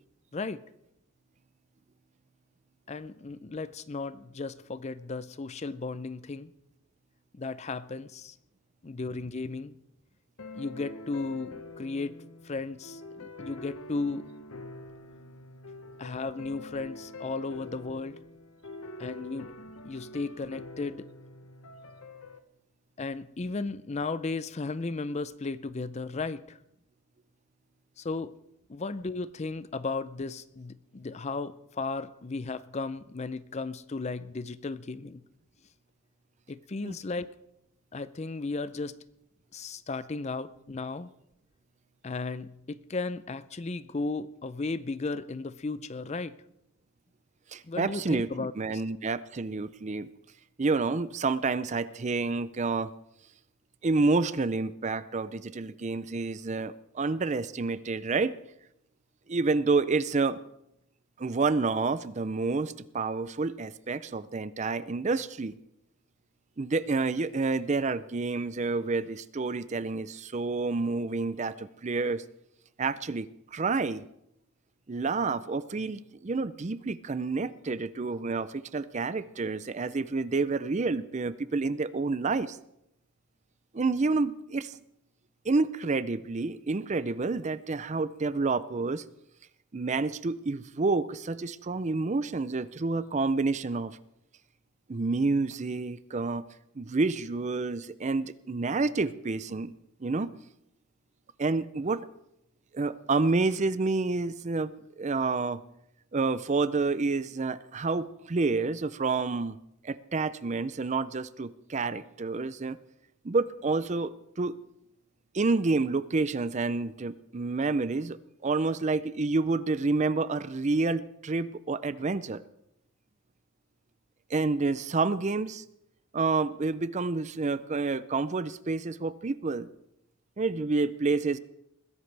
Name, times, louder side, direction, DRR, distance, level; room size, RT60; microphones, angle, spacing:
voice 1, 0.3-0.6 2.9-6.5 7.3-8.4 8.8-9.8 10.5-12.2 12.4-14.2 16.0-18.2 19.0-19.5 19.8-21.1 23.0-26.6 28.0-28.3 28.7-35.2 36.5-37.3 37.9-39.0 39.5-41.1 42.0-46.4 47.6-48.8, left 3 dB, 30° left, 15 dB, 0.5 m, -35 dB
sound 1, 10.4-22.4, left 2 dB, 75° left, 0.9 m, -45 dB
voice 2, 47.5-48.3 48.6-50.1 50.6-52.9 53.8-58.3 59.3-60.4 61.2-65.5 66.6-72.2 72.8-74.1 74.9-82.6 83.7-84.8 85.4-89.0 89.7-94.0 94.9-96.4 96.8-99.8 100.0-100.3 101.4-102.1 102.7-105.6 106.1-109.6 109.8-112.8 113.2-114.5 115.3-118.2 118.4-122.4 124.3-125.6 126.1-129.7 130.4-131.4, right 3 dB, 30° right, 15 dB, 0.5 m, -29 dB
21.0 x 16.0 x 3.4 m, 0.80 s
head